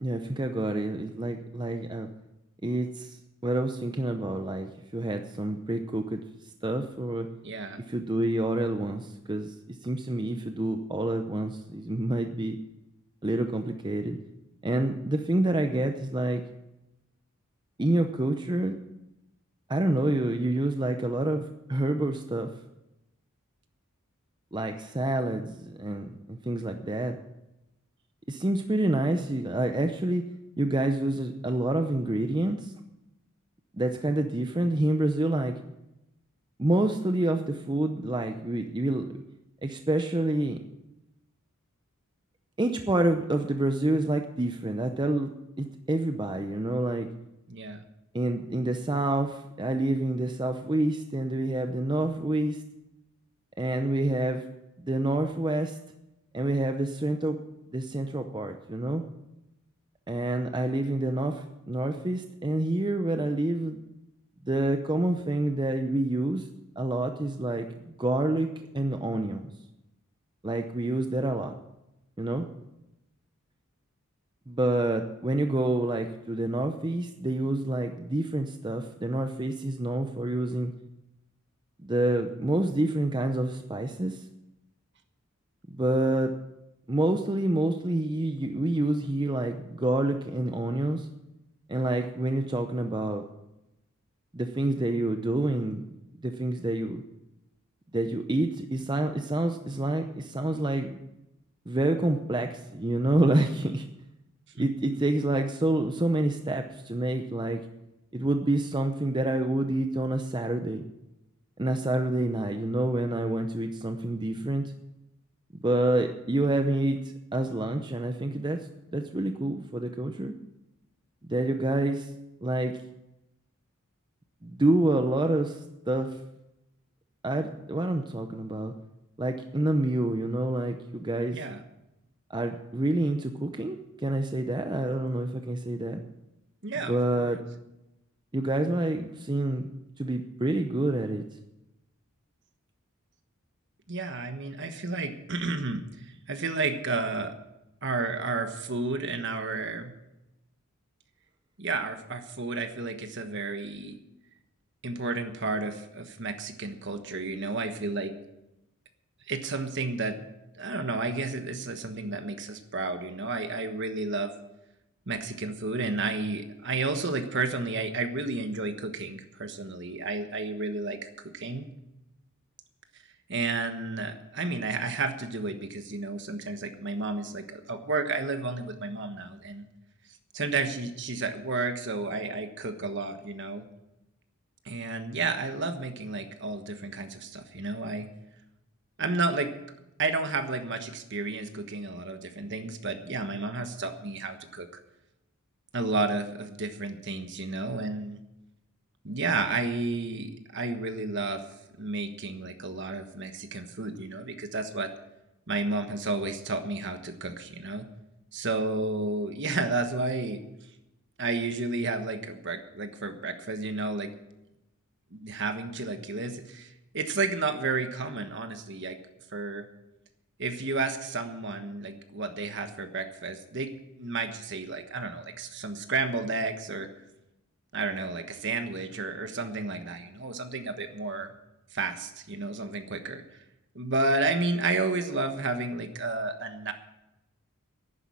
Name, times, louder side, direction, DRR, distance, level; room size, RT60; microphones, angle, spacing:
voice 1, 0.0-2.1 2.6-3.2 3.4-6.2 6.6-7.3 7.9-12.6 13.2-14.2 14.6-16.4 17.8-18.8 19.7-21.4 21.7-22.5 24.5-27.2 28.3-30.2 30.6-32.7 33.8-35.6 36.6-39.0 39.6-40.6 42.6-45.3 45.6-47.1 48.1-52.6 53.6-54.4 54.8-55.8 56.3-57.4 57.7-59.0 60.1-63.8 64.4-66.5 66.8-68.5 68.7-69.5 70.4-71.5 72.2-72.4 74.5-80.7 81.8-84.2 85.8-86.3 86.9-91.1 91.7-93.2 94.3-95.8 96.2-97.0 97.9-101.0 101.7-103.9 104.6-107.6 108.1-110.8 111.6-114.7 115.6-117.0 117.3-118.6 118.9-120.3 121.3-122.1 122.4-122.8 124.4-125.6 125.9-126.2 127.2-128.7 129.2-131.4 132.3-136.0 136.9-137.4 138.3-139.7 140.0-141.2, right 1 dB, 20° right, 6 dB, 0.7 m, -28 dB
voice 2, 7.4-7.8 47.5-47.8 104.6-104.7 131.3-131.6 136.6-137.4 143.9-147.3 147.8-149.9 151.6-154.0 154.8-158.1 159.3-160.2 160.5-164.3 165.1-171.0 171.3-171.7 173.3-179.7 180.3-183.7 184.6-188.1 189.0-189.5 190.0-194.7 195.7-198.2 199.0-201.4 201.8-204.9 205.5-207.9 208.3-210.4 211.2-214.1 215.1-219.0 219.3-219.7 220.4-223.7 224.0-226.9 227.7-231.3 231.7-233.4 233.7-236.7, right 3 dB, 55° right, 8 dB, 1.4 m, -31 dB
11.0 x 9.9 x 8.6 m, 0.92 s
head